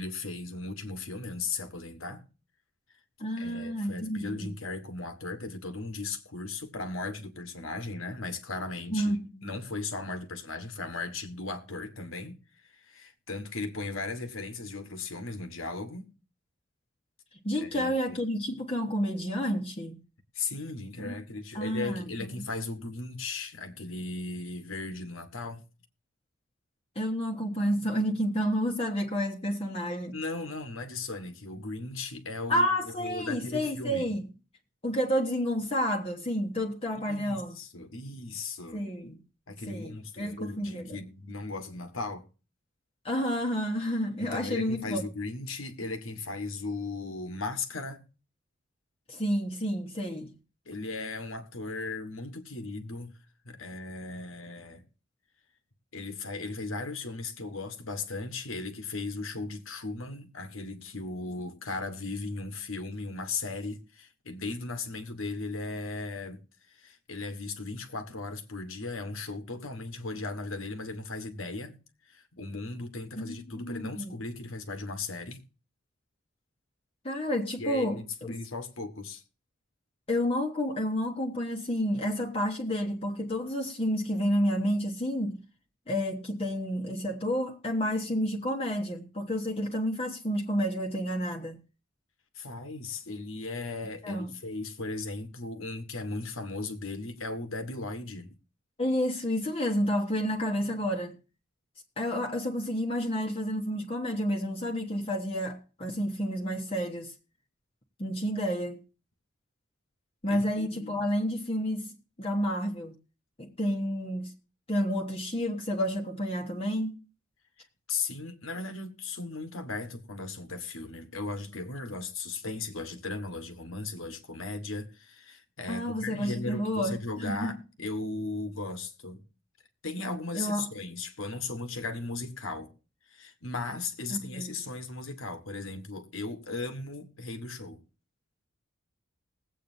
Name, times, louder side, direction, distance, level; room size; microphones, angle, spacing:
voice 1, 0.0-2.2 3.4-16.1 17.5-18.2 20.3-25.6 30.1-34.2 36.9-38.8 39.5-42.2 44.2-48.0 50.6-53.1 53.4-54.8 55.9-66.4 66.7-71.8 72.0-75.4 77.6-79.2 92.3-98.3 110.3-111.0 117.9-129.2 129.8-132.7 133.1-137.8, left 3 dB, 80° left, 1.4 m, -37 dB
voice 2, 3.2-4.6 8.9-9.5 17.4-20.0 21.0-21.2 21.5-22.0 26.9-30.2 32.5-34.3 34.8-37.6 38.7-39.2 39.7-41.0 43.0-45.0 49.1-50.3 73.2-74.1 77.0-78.3 80.1-85.4 85.9-91.6 94.0-94.3 98.8-101.2 102.0-107.1 108.0-108.8 110.2-111.9 112.2-112.9 113.4-114.3 114.7-117.0 125.7-127.6 130.3-130.7 134.1-134.7, equal, 30° left, 1.1 m, -30 dB
20.5 x 8.3 x 2.7 m
head